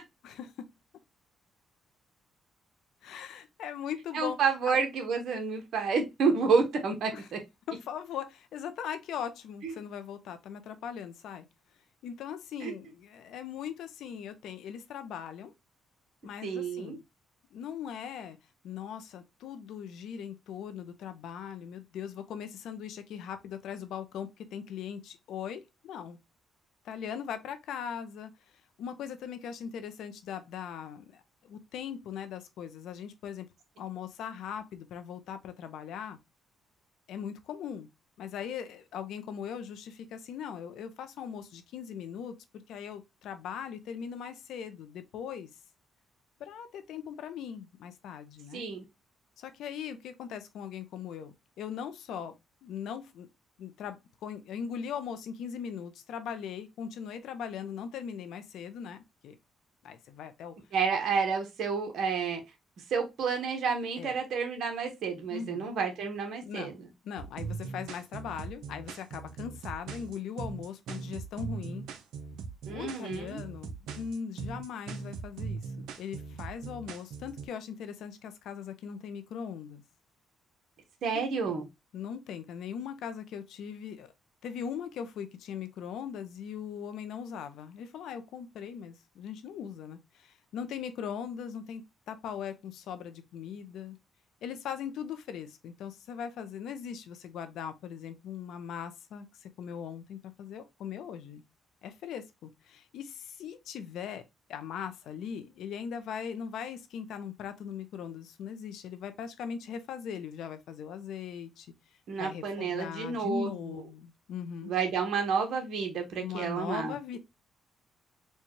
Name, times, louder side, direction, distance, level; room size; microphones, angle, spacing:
voice 1, 3.0-4.4 4.7-4.8 7.1-7.3 7.7-11.4 12.0-15.5 16.2-17.0 17.5-18.4 18.6-26.2 26.8-28.3 28.8-33.5 33.8-36.2 37.1-37.9 38.2-45.5 46.4-48.7 49.4-52.3 52.6-53.3 53.6-59.3 59.8-60.5 64.0-64.2 65.3-65.7 66.4-66.7 67.0-71.8 72.7-79.8 81.1-81.5 81.9-84.1 84.4-94.0 94.4-101.4 101.8-104.2 104.5-111.7 112.2-114.7 116.2-117.2, left 8 dB, 80° left, 0.6 m, -40 dB
voice 2, 4.1-7.4 9.6-9.7 12.6-12.7 16.4-17.0 48.5-48.8 60.7-62.4 62.9-66.7 72.7-73.4 81.0-81.6 112.1-113.5 114.6-116.9, right 5 dB, 70° right, 1.0 m, -30 dB
sound 1, 67.2-77.5, right 5 dB, 90° right, 0.6 m, -40 dB
4.2 x 2.3 x 3.0 m
cardioid pair, 90°, 0 cm